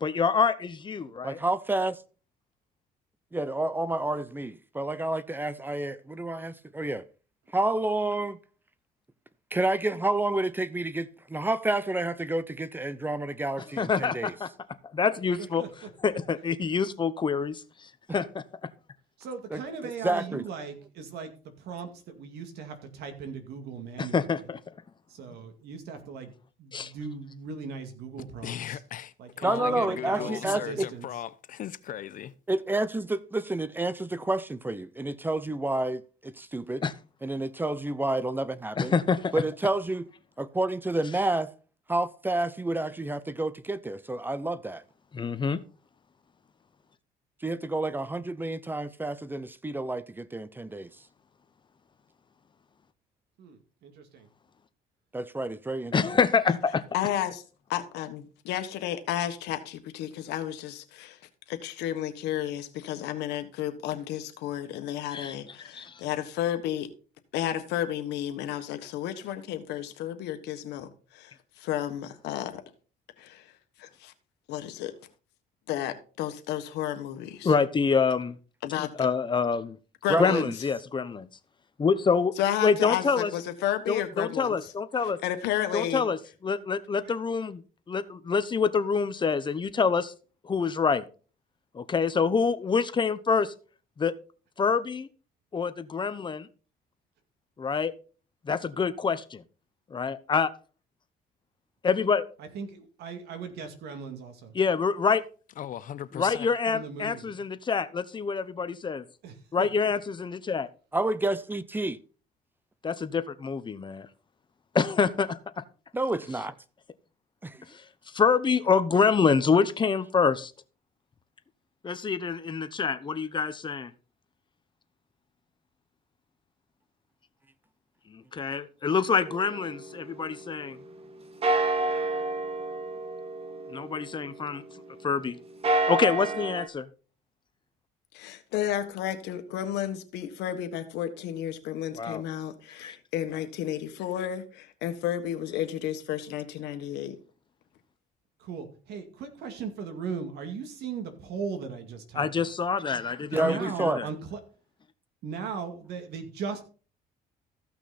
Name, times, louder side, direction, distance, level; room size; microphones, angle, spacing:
voice 1, 0.0-1.4 13.8-14.5 14.9-15.6 16.0-18.4 24.0-24.6 26.7-26.9 36.8-36.9 38.8-39.3 45.1-45.6 55.9-56.8 65.1-65.3 65.7-66.0 77.4-78.3 79.0-79.8 80.2-81.3 81.8-82.3 82.6-83.3 83.9-85.2 85.7-86.2 86.4-87.6 87.9-90.1 90.4-91.0 91.7-93.5 94.0-94.1 94.6-95.1 95.5-96.5 97.6-97.9 98.4-99.4 99.9-100.5 101.8-102.3 104.5-105.2 106.2-109.0 109.5-110.7 112.8-114.1 114.7-115.4 117.7-117.8 118.1-120.5 121.8-123.9 128.1-130.8 133.7-134.6 135.0-135.4 135.9-136.9 141.9-142.2 142.8-143.0 152.2-154.1, left 5 dB, 30° left, 0.9 m, -26 dB
voice 2, 1.2-2.0 3.3-7.0 7.5-8.4 9.5-14.3 19.5-20.4 29.4-30.9 32.5-36.8 37.2-38.9 39.3-40.1 40.4-41.5 41.9-44.8 47.4-50.9 55.1-55.9 80.1-80.5 110.9-112.0 115.9-116.5 117.4-117.6 153.3-154.0, right 2 dB, 10° right, 0.6 m, -29 dB
voice 3, 15.4-15.9 19.2-21.3 21.6-24.3 25.1-26.3 26.6-28.8 29.2-31.1 53.4-54.3 87.0-87.1 102.4-104.5 106.7-107.4 109.2-109.9 148.4-152.5 153.3-154.4 155.2-156.6, right 6 dB, 75° right, 2.3 m, -38 dB
voice 4, 28.4-32.3 105.6-106.5, left 11 dB, 55° left, 0.7 m, -37 dB
voice 5, 56.9-57.4 57.7-61.2 61.5-66.9 67.3-72.6 73.2-73.5 73.8-74.1 74.5-74.9 75.7-77.5 78.6-78.9 80.0-80.5 82.4-84.6 85.0-86.0 138.1-147.2, left 11 dB, 85° left, 1.5 m, -32 dB
sound 1, 129.3-131.0 131.4-135.0 135.4-136.7, right 2 dB, 35° right, 1.4 m, -30 dB
15.0 x 6.0 x 4.2 m
cardioid pair, 110°, 17 cm